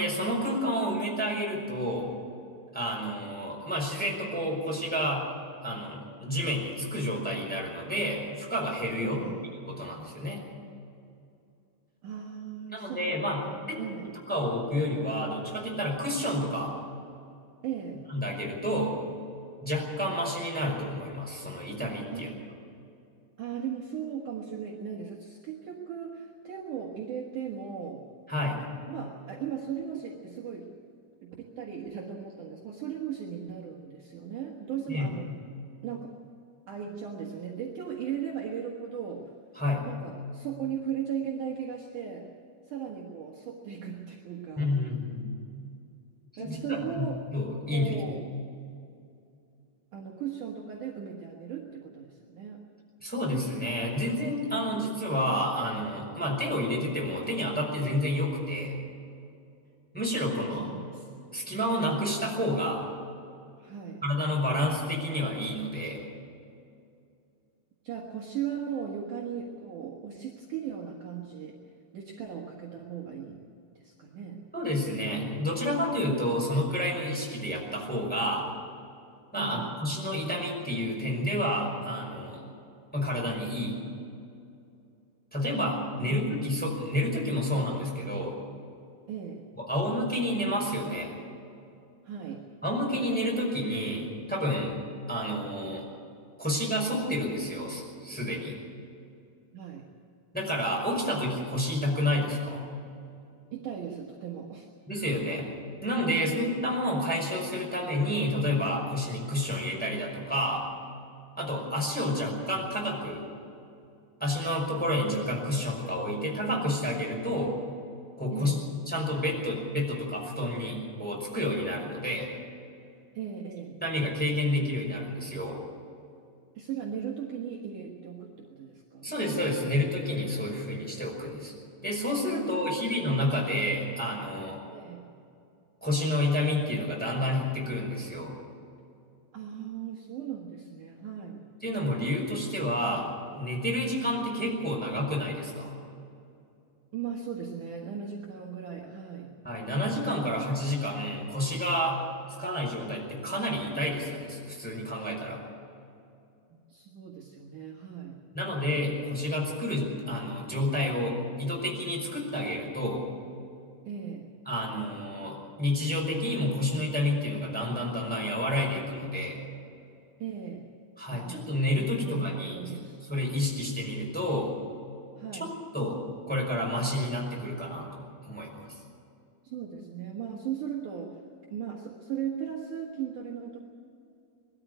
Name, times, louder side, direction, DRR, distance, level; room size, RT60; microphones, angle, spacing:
voice 1, 0.0-2.1 2.7-5.3 5.6-9.2 9.7-10.4 12.7-13.8 14.3-16.8 18.1-19.0 19.6-22.3 28.3-28.6 34.9-35.1 39.6-39.9 44.6-45.2 46.4-48.0 53.0-58.7 59.9-60.7 61.3-62.8 64.0-66.0 74.5-78.5 79.3-82.4 82.9-83.8 85.3-88.4 89.6-91.2 92.6-94.8 95.1-95.8 96.4-98.6 100.3-102.6 104.9-105.5 105.8-110.6 111.4-113.2 114.2-117.6 118.2-118.6 118.9-122.3 123.8-125.6 129.0-131.5 131.8-134.6 135.8-138.4 141.6-143.1 143.4-145.7 149.4-152.0 152.3-155.4 158.3-163.1 164.5-169.4 171.0-172.6 173.1-174.6 175.4-176.0 176.3-178.8, left 1 dB, ahead, -2 dB, 5.0 m, -30 dB
voice 2, 9.0-9.4 12.0-13.0 13.4-14.1 17.6-18.0 22.1-22.3 23.4-28.1 28.8-30.7 31.2-35.3 35.8-36.1 36.7-39.3 39.8-42.3 42.7-44.7 46.4-47.2 47.7-48.3 49.9-52.6 60.6-61.2 63.6-64.0 67.8-71.6 71.9-73.4 73.7-74.4 79.4-79.7 86.0-86.4 89.1-89.4 92.0-92.4 99.5-99.9 103.5-104.7 106.1-106.4 118.3-118.7 123.1-123.8 126.5-129.2 132.3-133.1 134.7-135.0 139.3-141.4 146.9-149.4 156.5-158.2 163.9-164.3 170.2-170.6 171.1-171.4 171.9-173.0 175.2-175.5 179.4-181.2 181.5-183.6, right 8 dB, 60° right, -2 dB, 2.8 m, -37 dB
21.0 x 13.5 x 9.5 m, 2.5 s
omnidirectional pair, 4.7 m